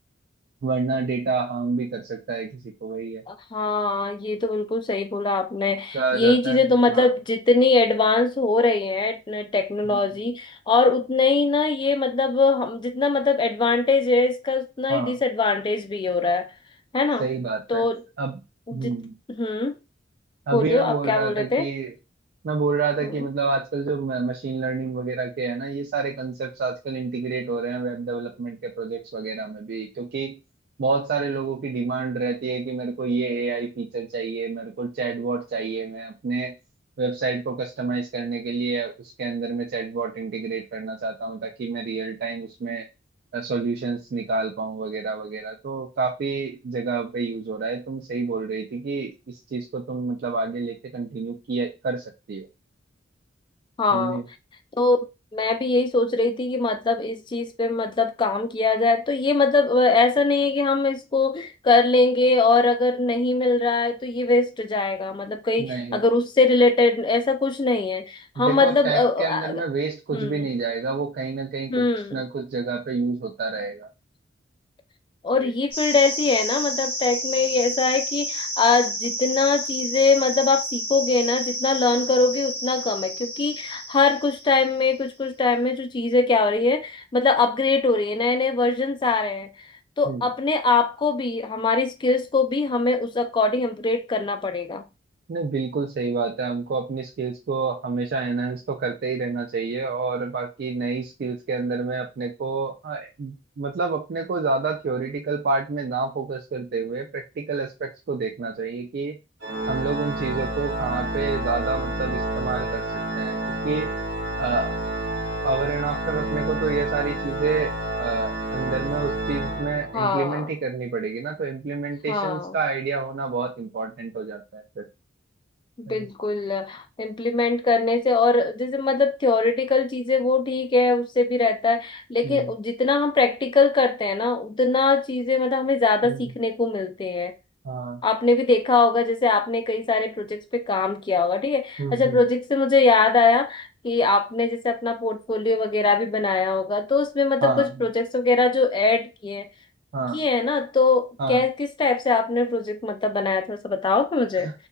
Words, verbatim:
वरना data harm भी कर सकता है किसी को, वही है। हाँ, ये तो बिल्कुल सही बोला आपने। यही ज्यादातर। चीजें तो हाँ। मतलब जितनी एडवांस हो रही है हम्म, टेक्नोलॉजी, और उतने ही ना ये मतलब हम जितना मतलब एडवांटेज है इसका, उतना ही हाँ, डिसएडवांटेज भी हो रहा है है ना? सही बात है। तो अब जित हम्म हम्म अभी बोलियो, मैं आप बोल क्या रहा बोल था रहे थे? कि मैं बोल रहा था कि हम्म। मतलब आजकल जो मशीन लर्निंग वगैरह के है ना, ये सारे कंसेप्ट आजकल इंटीग्रेट हो रहे हैं वेब डेवलपमेंट के प्रोजेक्ट्स वगैरह में भी, क्योंकि बहुत सारे लोगों की डिमांड रहती है कि मेरे को ये एआई फीचर चाहिए, मेरे को चैटबॉट चाहिए, मैं अपने वेबसाइट को कस्टमाइज करने के लिए उसके अंदर में चैटबॉट इंटीग्रेट करना चाहता हूँ ताकि मैं रियल टाइम उसमें सॉल्यूशंस निकाल पाऊँ वगैरह वगैरह। तो काफ़ी जगह पे यूज हो रहा है। तुम सही बोल रही थी कि इस चीज़ को तुम मतलब आगे लेके कंटिन्यू किया कर सकती हो। हाँ, तुमने। तो मैं भी यही सोच रही थी कि मतलब इस चीज पे मतलब काम किया जाए, तो ये मतलब अ, ऐसा नहीं है कि हम इसको कर लेंगे और अगर नहीं मिल रहा है तो ये वेस्ट जाएगा, मतलब कहीं नहीं, अगर उससे रिलेटेड ऐसा कुछ नहीं है। हम देखो मतलब अ, टेक के अंदर में अ, वेस्ट कुछ भी नहीं हम्म जाएगा, वो कहीं ना कहीं कुछ ना हम्म कुछ जगह पे यूज होता रहेगा। और ये फील्ड ऐसी है ना, मतलब टेक में ये ऐसा है कि आ, जितना चीजें मतलब आप सीखोगे ना, जितना लर्न करोगे उतना कम है, क्योंकि हर कुछ टाइम में कुछ कुछ टाइम में जो चीजें क्या हो रही है, मतलब अपग्रेड हो रही है, नए नए वर्जन्स आ रहे हैं। तो हम्म। अपने आप को भी, हमारी स्किल्स को भी हमें उस अकॉर्डिंग अपग्रेड करना पड़ेगा। नहीं, बिल्कुल सही बात है। हमको अपनी स्किल्स को हमेशा एनहांस तो करते ही रहना चाहिए, और बाकी नई स्किल्स के अंदर में अपने को हाँ, मतलब अपने को ज़्यादा थ्योरेटिकल पार्ट में ना फोकस करते हुए प्रैक्टिकल एस्पेक्ट्स को देखना चाहिए कि हम लोग उन चीज़ों को कहाँ पे ज़्यादा मतलब इस्तेमाल कर सकते हैं, क्योंकि और एंड आफ्टर अपने को तो ये सारी चीजें अ, अंदर में उस चीज में इम्प्लीमेंट ही हाँ करनी पड़ेगी ना, तो इम्प्लीमेंटेशन का हाँ, आइडिया होना बहुत इंपॉर्टेंट हो जाता है फिर। बिल्कुल। इम्प्लीमेंट करने से, और जैसे मतलब थ्योरेटिकल चीजें वो ठीक है, उससे भी रहता है, हम्म, लेकिन जितना हम प्रैक्टिकल करते हैं ना, उतना चीजें मतलब हमें ज्यादा हम्म, सीखने को मिलते हैं। हाँ, आपने भी देखा होगा, जैसे आपने कई सारे प्रोजेक्ट्स पे काम किया होगा, ठीक है? हम्म, अच्छा, हम्म, प्रोजेक्ट से मुझे याद आया कि आपने जैसे अपना पोर्टफोलियो वगैरह भी बनाया होगा, तो उसमें मतलब कुछ हाँ, प्रोजेक्ट्स वगैरह जो ऐड किए किए हाँ, हैं ना, तो कै हाँ। किस टाइप से आपने प्रोजेक्ट मतलब बनाया, थोड़ा सा बताओगे मुझे?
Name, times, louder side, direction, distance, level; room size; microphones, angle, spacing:
voice 1, 0.6-3.2 5.9-7.1 9.9-10.1 14.9-15.2 17.2-17.8 18.2-18.4 18.7-19.2 20.5-21.9 22.4-30.4 30.8-36.5 37.0-42.9 43.3-52.5 53.9-54.3 65.6-66.0 68.4-73.9 75.3-75.5 90.1-90.3 95.3-109.2 109.7-112.8 113.1-113.4 113.6-113.9 114.4-114.7 115.4-117.7 118.0-124.9 125.9-126.1 132.2-132.5 136.0-136.2 137.6-138.0 141.8-142.2 147.4-147.7 149.9-150.2 151.2-151.4 154.4-154.5, right 4 dB, 55° right, 0.3 m, -28 dB
voice 2, 3.3-16.5 16.9-17.2 17.7-18.0 18.7-18.9 19.3-19.7 20.5-21.6 53.8-54.2 54.8-69.6 70.1-70.5 71.7-72.2 75.2-89.5 90.0-94.8 119.9-120.5 122.1-122.5 125.8-137.3 138.0-149.5 150.1-154.5, left 3 dB, 25° left, 0.3 m, -22 dB
sound 1, 75.7-84.9, equal, 10° right, 0.9 m, -31 dB
Organ, 109.4-120.3, right 1 dB, 85° right, 1.0 m, -29 dB
2.7 x 2.2 x 2.3 m
head